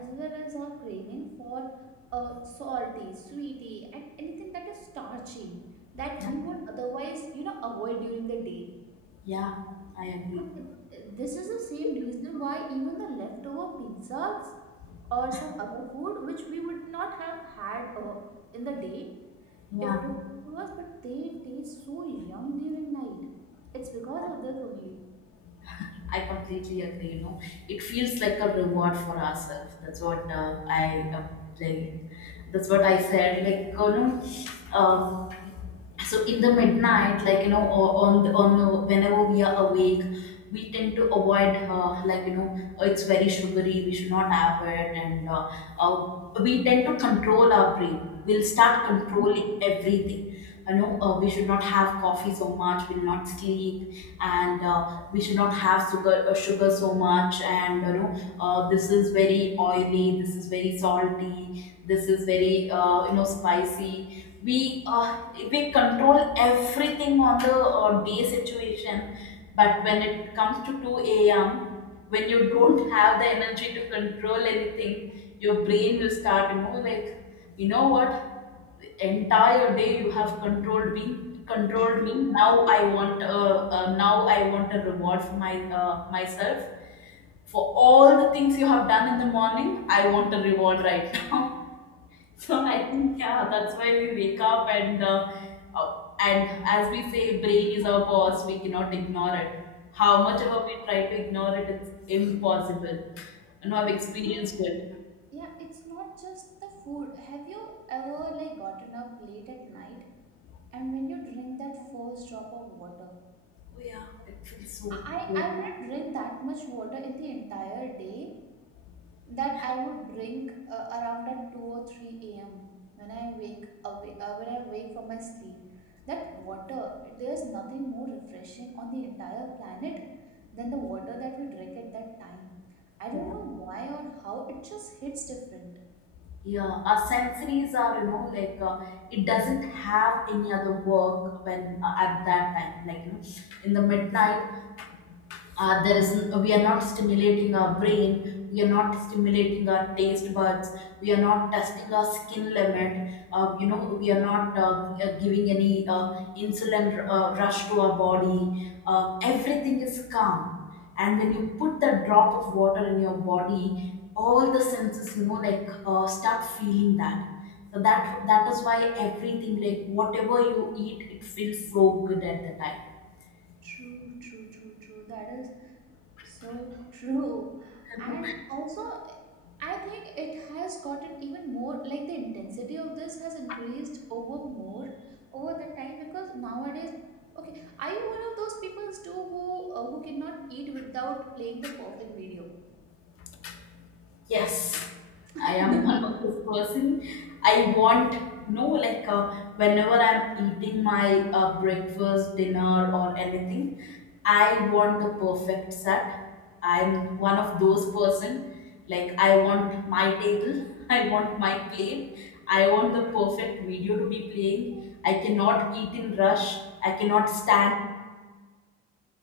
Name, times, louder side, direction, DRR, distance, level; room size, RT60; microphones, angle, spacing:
voice 1, 0.0-1.7 2.1-5.6 5.9-8.7 10.3-10.6 10.9-14.4 15.1-18.2 18.5-19.1 19.8-20.1 20.4-23.2 23.7-25.0 48.8-49.3 81.8-81.9 92.5-93.2 100.2-100.3 103.8-104.0 104.3-104.8 105.3-110.0 110.7-113.2 114.2-114.3 114.9-118.3 119.3-122.7 123.0-125.6 126.1-130.0 130.5-132.5 133.0-135.7 173.6-175.7 176.2-179.1 179.6-186.9 187.4-192.5 195.3-195.9 210.6-210.7 214.7-214.8, right 4 dB, 80° right, 2 dB, 0.6 m, -36 dB
voice 2, 9.3-9.6 10.0-10.5 19.7-20.0 25.7-31.3 31.6-35.5 36.0-71.7 72.1-75.0 75.4-77.0 77.6-78.2 78.8-86.6 87.5-91.5 92.4-95.5 95.7-99.5 100.0-101.8 102.1-103.3 103.6-104.8 113.8-114.1 114.5-114.6 114.8-115.0 115.3-115.4 133.1-133.2 136.4-144.4 144.8-144.9 145.3-148.2 148.5-153.0 153.3-160.5 161.0-163.8 164.2-167.2 167.7-171.0 171.4-172.8 177.9-178.3 193.4-193.6 194.3-194.9 195.4-204.0 204.2-206.2 206.6-208.4 208.9-210.6 210.9-214.7 215.0-217.8, left 6 dB, 40° left, 7 dB, 0.4 m, -24 dB
3.8 x 2.9 x 3.4 m, 1.3 s
figure-of-eight pair, 45°, 38 cm